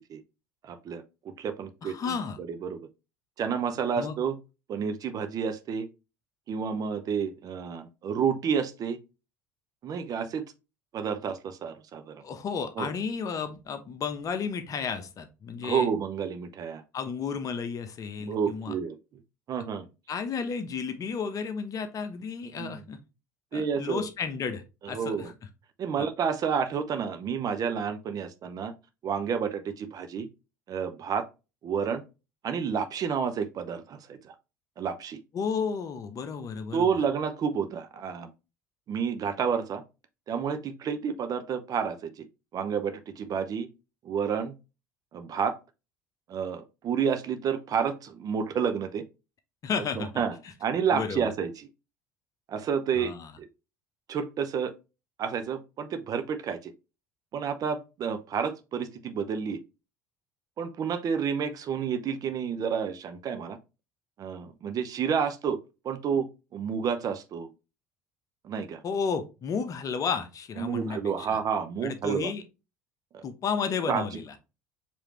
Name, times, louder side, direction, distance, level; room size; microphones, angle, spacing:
voice 1, 0.6-2.9 3.4-4.4 4.7-5.9 6.5-9.0 9.8-10.5 10.9-12.2 12.8-12.9 15.6-16.8 18.2-19.0 19.5-19.9 22.5-22.8 23.5-24.1 24.8-25.3 25.8-28.7 29.0-30.3 30.7-31.3 31.6-32.0 32.4-34.3 34.8-35.2 36.7-38.3 38.9-39.8 40.3-42.3 42.5-43.7 44.0-44.5 45.1-45.6 46.3-49.0 50.0-51.7 52.5-53.1 53.4-53.5 54.1-54.7 55.2-56.7 57.3-59.6 60.6-63.6 64.2-65.6 65.8-66.3 66.5-67.5 68.4-68.8 70.6-72.3 73.1-73.2 73.9-74.1, right 7 dB, 40° right, 0.7 m, -30 dB
voice 2, 1.8-2.4 4.0-4.1 12.2-15.9 16.9-18.7 20.1-23.0 23.5-25.3 26.0-26.1 35.3-37.0 49.6-50.2 50.9-51.3 52.9-53.3 68.8-71.4 71.8-72.4 73.2-74.3, left 6 dB, 40° left, 0.9 m, -32 dB
4.9 x 3.5 x 2.9 m
figure-of-eight pair, 65°, 9 cm